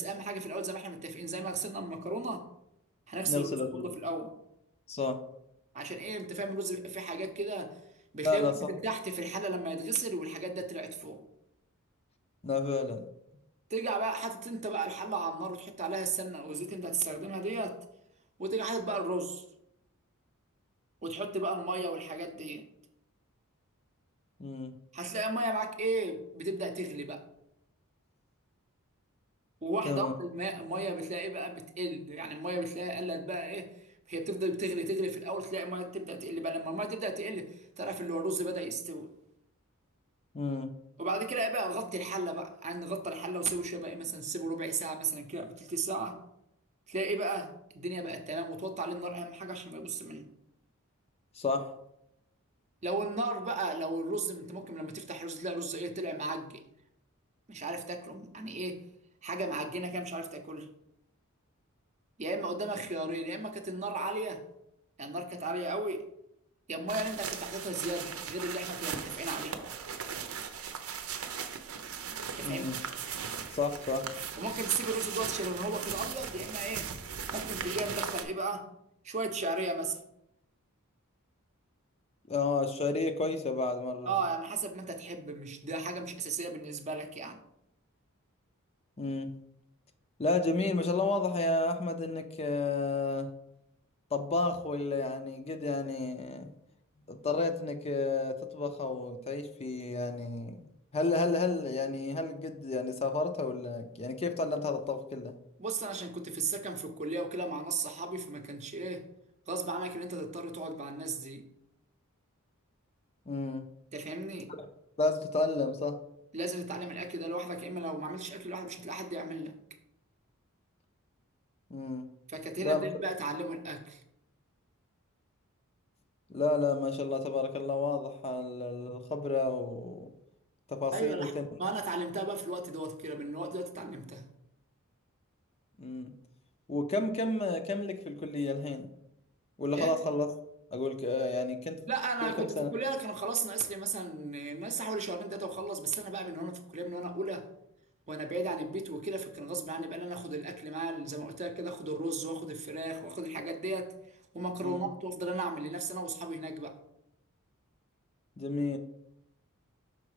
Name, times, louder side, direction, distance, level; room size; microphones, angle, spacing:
voice 1, 0.0-2.5 3.1-4.4 5.7-7.8 8.1-8.5 8.8-11.2 13.7-17.8 18.4-19.4 21.0-22.6 24.9-27.3 29.6-33.7 34.1-39.1 41.0-46.2 46.9-50.3 52.8-56.6 57.5-58.8 59.2-60.7 62.2-64.4 65.0-66.1 66.7-69.6 72.4-72.7 74.4-76.9 77.3-78.7 79.0-80.0 84.1-87.4 105.6-109.1 109.5-111.5 113.9-114.5 116.3-119.6 122.3-124.0 130.9-131.3 131.6-134.3 139.7-139.9 141.9-147.5 148.1-153.9 154.3-156.8, right 2 dB, 35° right, 0.7 m, -35 dB
voice 2, 3.3-3.9 4.9-5.2 8.2-8.7 12.4-13.0 24.4-24.7 29.8-30.1 40.3-40.7 51.4-51.7 72.4-72.8 73.5-74.1 82.3-84.1 89.0-89.3 90.2-93.3 94.1-96.5 97.1-100.6 100.9-105.3 113.3-113.7 114.5-114.7 115.0-116.0 121.7-122.1 122.6-122.8 126.3-130.1 130.7-131.5 135.8-136.1 136.7-138.9 139.6-140.3 140.7-141.8 142.2-142.7 154.6-154.9 158.4-158.8, left 3 dB, 30° left, 0.5 m, -31 dB
sound 1, 66.9-78.2, right 7 dB, 90° right, 0.7 m, -38 dB
6.0 x 4.7 x 4.8 m
head